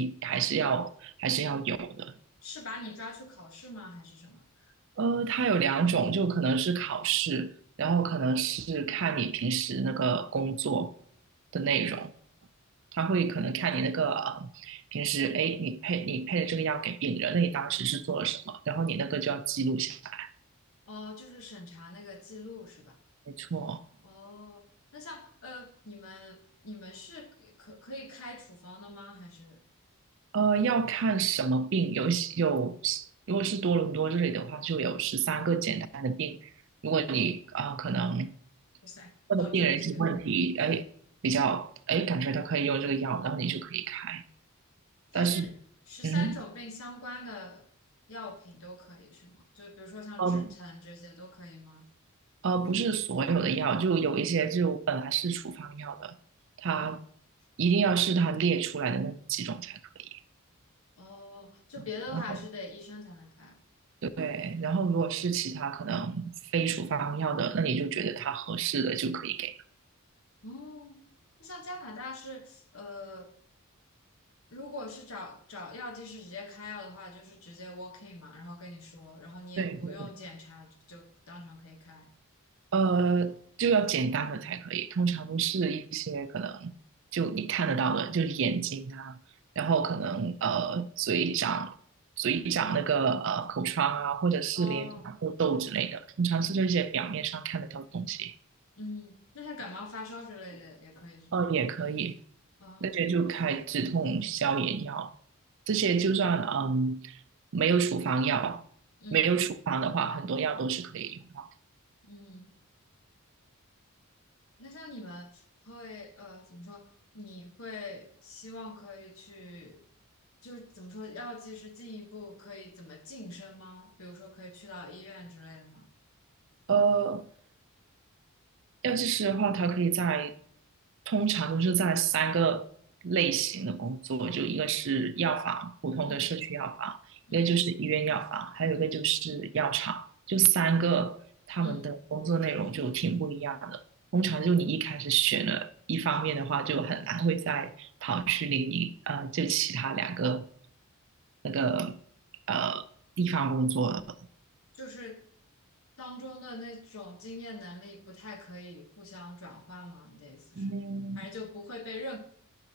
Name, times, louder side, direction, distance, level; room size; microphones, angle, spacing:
voice 1, 0.0-2.1 5.0-10.9 11.5-12.1 12.9-20.3 23.3-23.8 30.3-36.5 36.8-38.3 39.3-40.8 41.2-44.2 45.1-45.5 46.0-46.4 50.2-50.5 52.4-56.1 56.6-57.0 57.6-60.2 62.1-62.4 64.0-69.6 79.6-80.1 82.7-86.7 87.1-89.2 89.6-91.7 92.2-98.3 101.3-102.2 102.8-105.1 105.7-107.2 107.5-108.6 109.1-111.5 126.7-127.3 128.8-130.3 131.1-132.7 133.0-141.2 141.5-143.8 144.1-150.5 151.4-152.0 152.5-152.8 153.2-154.2 160.6-161.2, right 6 dB, 60° right, 0.4 m, -29 dB
voice 2, 2.4-4.7 20.9-23.0 24.0-29.6 38.8-39.1 39.4-40.0 45.1-45.6 45.9-47.7 48.1-51.9 52.5-52.6 56.6-56.9 61.0-63.6 70.4-71.1 71.4-73.3 74.5-82.1 94.5-95.1 98.8-101.4 102.6-103.0 109.0-109.3 112.0-112.6 114.6-119.8 120.4-125.9 136.0-136.3 137.3-137.5 141.6-142.0 154.8-155.2 156.0-160.7 161.2-162.2, left 2 dB, 70° left, 1.2 m, -44 dB
10.5 x 5.9 x 2.8 m
head